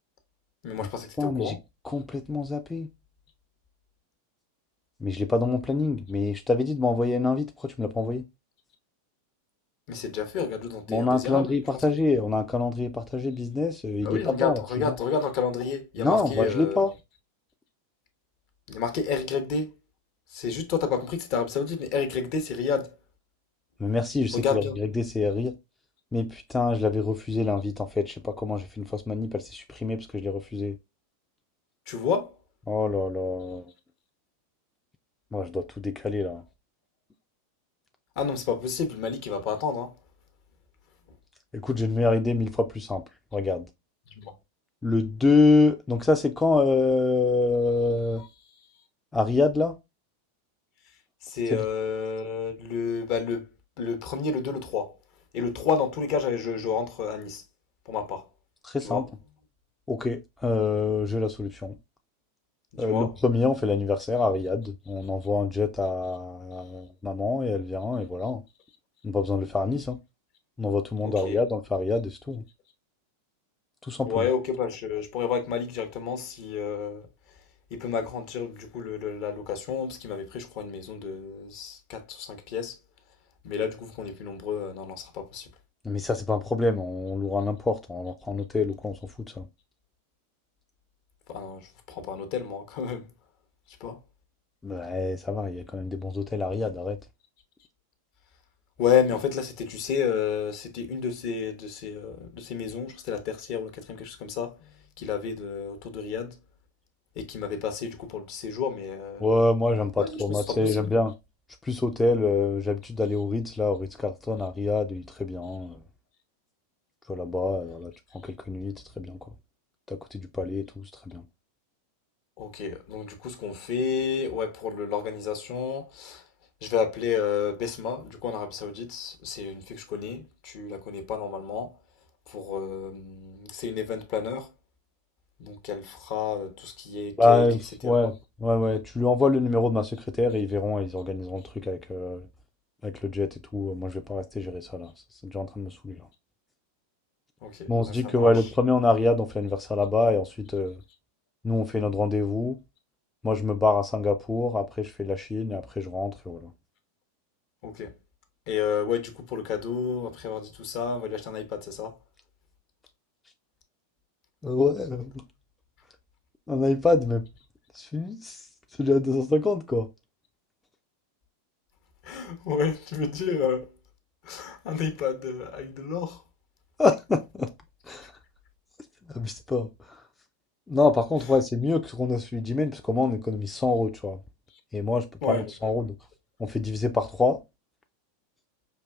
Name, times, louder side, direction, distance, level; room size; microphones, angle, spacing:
voice 1, 0.6-1.6 9.9-11.5 14.0-16.8 18.7-19.7 20.3-23.0 24.3-24.7 31.9-32.3 38.2-40.0 44.1-44.3 51.2-53.5 53.8-55.0 55.3-57.4 57.9-58.2 58.8-59.1 62.7-63.1 71.0-71.4 74.1-77.1 77.7-82.8 83.4-85.5 91.3-93.1 93.8-94.0 98.8-106.4 107.2-109.3 110.0-110.9 122.4-126.2 126.6-131.7 132.3-134.5 135.4-137.5 137.8-138.0 147.4-148.3 157.6-157.9 158.5-162.0 172.0-173.7 174.2-176.2 185.2-185.5, left 6 dB, 50° left, 0.8 m, -30 dB
voice 2, 1.2-1.5 1.9-2.9 5.0-8.2 10.9-14.6 16.0-16.9 23.8-25.5 26.1-30.8 32.7-33.7 35.3-36.4 41.5-43.0 43.3-43.7 44.8-48.2 49.1-49.7 51.5-51.6 58.6-59.0 59.9-61.8 62.8-68.4 69.0-70.0 70.6-72.4 73.8-74.2 85.8-89.0 89.3-89.5 94.6-97.0 109.2-111.1 111.6-115.8 117.1-119.2 119.9-120.7 121.1-121.2 137.2-138.1 138.4-142.3 142.8-144.9 145.2-146.0 147.7-150.8 151.4-152.6 153.2-156.5 164.4-165.1 166.5-167.2 167.7-168.5 168.8-169.9 176.8-177.5 177.9-178.1 179.1-179.7 180.7-184.2 184.7-185.9 186.4-187.4, left 3 dB, 15° left, 0.4 m, -26 dB
5.2 x 2.5 x 2.3 m
hypercardioid pair, 95°, 0 cm